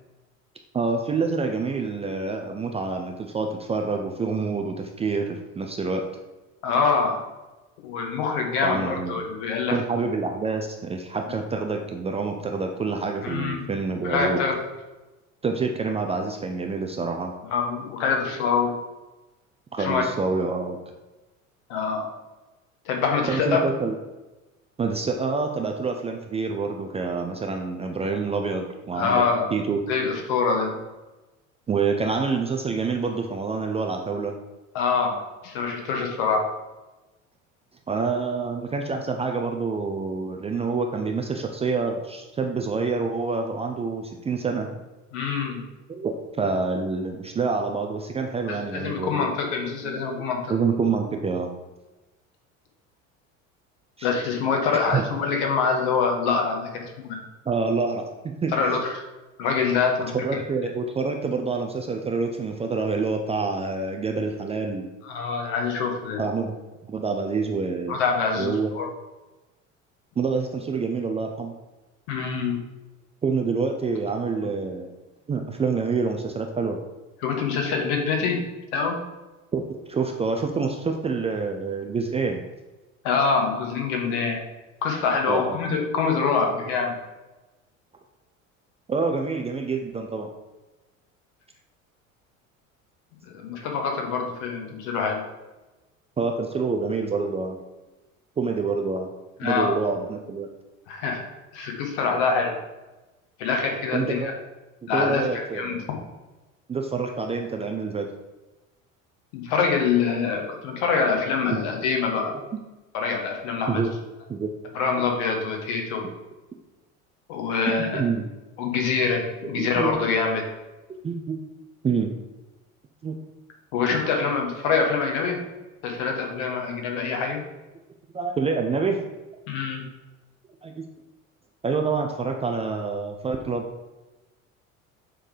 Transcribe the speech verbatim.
اه، الفيل الأزرق جميل، آه، متعة إنك تقعد تتفرج وفيه غموض وتفكير في نفس الوقت. اه، والمخرج جامد برضه يعني اللي تكون بيألف. حابب الأحداث، الحبكة بتاخدك، الدراما بتاخدك، كل حاجة في امم الفيلم كل حاجه بيعجبوك. بتاخد. تمثيل كريم عبد العزيز كان جميل الصراحة. اه، وخالد الصاوي، خالد احمد. الصاوي، اه. اه، تحب احمد كان في السقا؟ مسلسل أحمد السقا، اه تابعت له أفلام كتير برضه، كمثلا إبراهيم الأبيض وعندك اه، تيتو. زي الاسطوره ده. وكان عامل مسلسل جميل برضه في رمضان اللي هو العتاولة. اه، بس أنا ما شفتوش الصراحه. آه ما كانش أحسن حاجة برضه، لأنه هو كان بيمثل شخصية شاب صغير وهو عنده ستين سنة، امم فمش لاقي على بعضه، بس كان حلو يعني لازم جميل يكون برضه. منطقي، المسلسل لازم يكون منطقي. لازم يكون منطقي، اه. بس اسمه ايه، طارق اسمه ايه اللي كان معاه اللي هو الاقرع ده، كان اسمه ايه؟ اه، لا لا. طارق لطفي. الراجل ده تمثيله كان. اتفرجت واتفرجت برضه على مسلسل طارق لطفي من فترة، اللي هو بتاع آه، جبل الحلال، اه، انا عايز اشوف بتاع ده. محمود محمود عبد العزيز و... محمود عبد العزيز وهو برضه. محمود عبد العزيز تمثيله جميل، الله يرحمه. امم انه دلوقتي عامل آه، افلام جميله ومسلسلات حلوه. شفت مسلسل بيت بيتي بتاعه؟ شفت آه، شفت شفت ال- الجزئين. اه، جزئين جامدين. قصة حلوة اه، وكوميدي كوميدي رعب جامد. اه، جميل جميل جدا طبعا. مصطفى خاطر برضه فيلم تمثيله حلو. هو تمثيله جميل برضه، آه. كوميدي برضه، آه. كوميدي اه. ورعب في نفس الوقت. بس القصة لوحدها حلوة. في الآخر كده انت الدنيا. انت ايه الأحداث رايك كانت في جامدة. انت اتفرجت عليه انت الايام اللي فاتت؟ بتفرج ال... كنت بتفرج على الأفلام القديمة بقى. بتفرج على أفلام لأحمد السقا. إبراهيم الأبيض وتيتو و... والجزيرة الجزيرة برضه جامد. وشفت أفلام، بتتفرج على أفلام أجنبي؟ مسلسلات أفلام أجنبي أي حاجة؟ كلية اجنبي. مم. ايوه طبعا اتفرجت على فايت كلاب.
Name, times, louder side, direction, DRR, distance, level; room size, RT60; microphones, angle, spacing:
voice 1, 0.7-6.0 8.6-9.2 9.7-14.4 15.4-17.3 19.7-20.8 23.3-23.9 24.8-29.2 29.5-29.8 31.7-34.3 37.9-44.7 45.9-49.3 49.8-50.1 50.5-51.5 54.0-54.1 54.9-55.0 57.5-58.5 60.1-64.9 66.2-66.5 66.9-68.0 68.4-68.7 70.2-71.5 73.2-74.9 75.3-76.8 79.5-79.6 79.9-82.4 85.3-85.6 88.9-90.3 96.2-97.6 98.4-99.1 99.4-100.5 103.9-104.3 104.9-105.8 106.7-108.1 113.7-113.9 114.3-114.5 117.7-118.2 119.6-120.0 121.0-121.4 121.8-122.1 123.0-123.1 128.1-129.0 130.6-130.8 131.6-133.6, right 4 dB, 15° right, 3 dB, 0.5 m, -27 dB
voice 2, 6.6-7.2 7.8-9.7 13.2-13.7 14.0-14.6 17.4-18.8 19.8-20.0 21.7-22.1 22.8-23.6 28.9-29.5 29.9-30.8 34.7-36.4 45.1-45.6 48.5-50.5 54.0-57.2 58.5-59.0 59.4-60.4 65.0-66.2 67.9-68.9 72.1-72.6 77.2-78.4 78.7-78.9 83.0-84.4 84.8-87.0 93.2-95.2 99.4-99.7 100.9-102.5 103.4-104.3 104.9-105.8 109.3-112.3 112.9-113.8 114.7-116.0 117.3-118.0 118.6-120.4 123.7-125.4 125.8-127.4 129.5-129.8, left 5 dB, 55° left, 2 dB, 1.4 m, -25 dB
6.8 x 3.7 x 4.8 m, 1.1 s
figure-of-eight pair, 65°, 40 cm